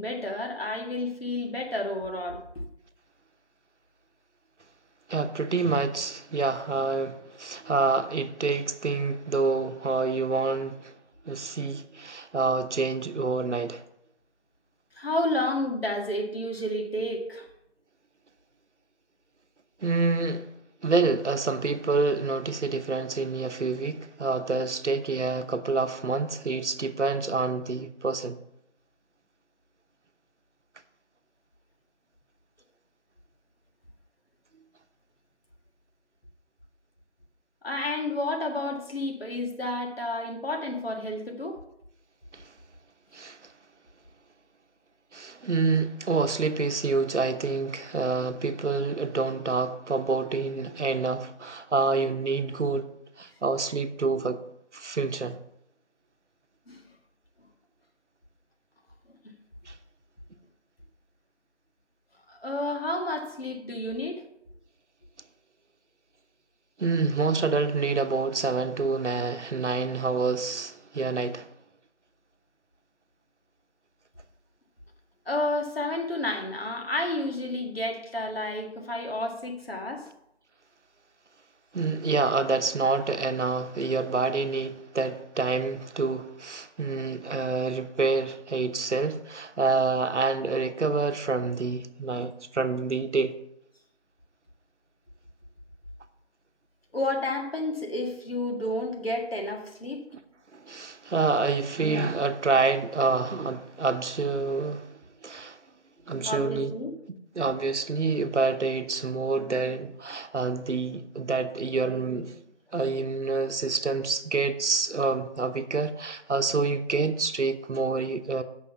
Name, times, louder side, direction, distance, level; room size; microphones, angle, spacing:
voice 1, 0.0-2.6 15.0-17.5 37.6-41.6 56.7-56.9 62.3-64.2 75.3-80.1 96.9-100.0 106.3-106.9, left 1 dB, 60° left, 1.8 m, -31 dB
voice 2, 5.1-10.9 11.3-13.8 19.8-20.5 20.8-28.4 42.3-42.5 43.1-43.5 45.1-52.9 53.2-54.4 54.7-55.4 59.7-59.8 66.8-71.5 81.7-93.3 100.5-104.9 105.2-105.6 106.1-106.7 107.4-112.4 112.7-118.4, right 4 dB, 85° right, 1.0 m, -27 dB
7.4 x 6.3 x 5.8 m
figure-of-eight pair, 175°, 34 cm